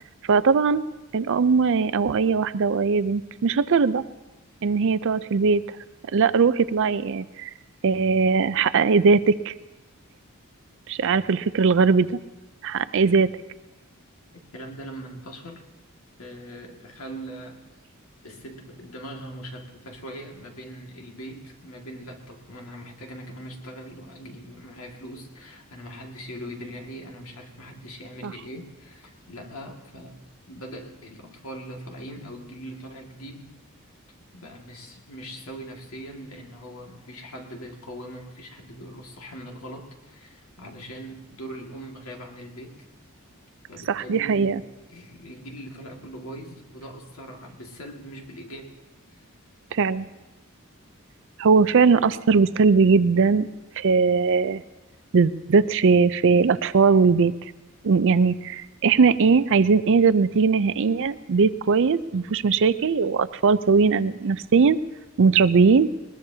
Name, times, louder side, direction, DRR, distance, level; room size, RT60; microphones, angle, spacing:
voice 1, 0.3-0.8 1.1-4.0 4.6-5.6 6.1-7.5 7.8-9.5 10.9-12.2 12.6-13.3 28.2-28.3 43.9-44.6 49.7-50.1 51.4-53.5 53.8-54.6 55.1-57.3 57.8-64.8 65.2-65.9, right 5 dB, 60° right, 15 dB, 0.5 m, -20 dB
voice 2, 14.5-15.7 16.2-17.7 18.2-33.6 34.3-42.8 43.7-48.8 49.1-49.2, right 1 dB, 75° left, 1 dB, 2.1 m, -41 dB
20.5 x 20.5 x 2.8 m, 1.1 s
head